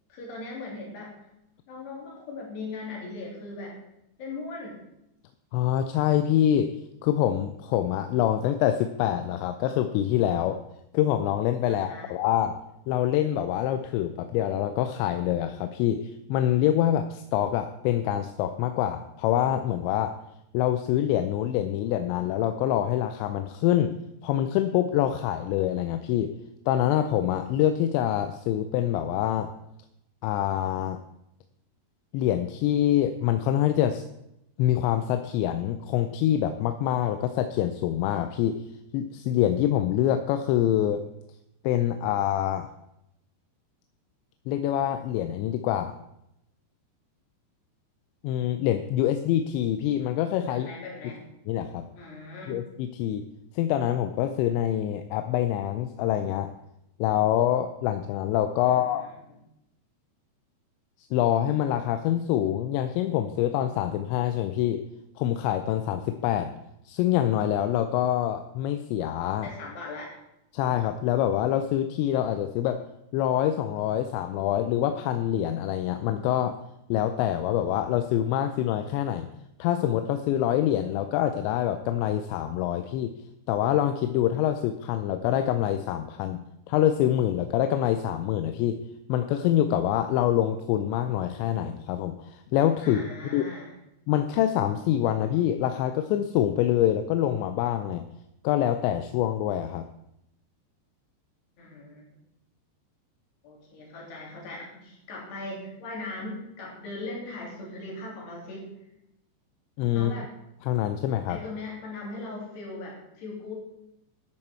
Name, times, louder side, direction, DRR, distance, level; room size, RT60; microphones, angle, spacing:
voice 1, 0.1-1.1 1.7-3.8 4.2-4.8 11.7-12.2 50.5-51.3 52.0-52.6 58.7-59.1 69.4-70.1 92.8-93.7 101.6-102.1 103.4-108.7 109.9-110.3 111.3-113.5, left 2 dB, 65° left, -2 dB, 5.1 m, -39 dB
voice 2, 5.5-6.7 7.0-10.6 10.9-12.6 12.9-20.1 20.5-23.9 24.2-26.3 26.7-29.5 30.2-31.0 32.1-34.0 34.6-38.6 38.9-41.0 41.6-42.7 44.5-45.9 48.2-50.7 51.5-51.9 52.5-53.3 53.5-56.5 57.0-59.1 61.1-64.8 65.2-66.5 66.9-69.5 70.5-72.8 73.1-76.6 76.9-79.3 79.6-83.1 83.5-86.4 86.7-88.8 89.1-93.0 93.3-93.5 94.1-98.1 98.4-99.9 109.8-110.1 110.6-111.4, left 11 dB, 85° left, 8 dB, 2.8 m, -25 dB
12.0 x 9.7 x 4.5 m, 0.84 s
omnidirectional pair, 5.3 m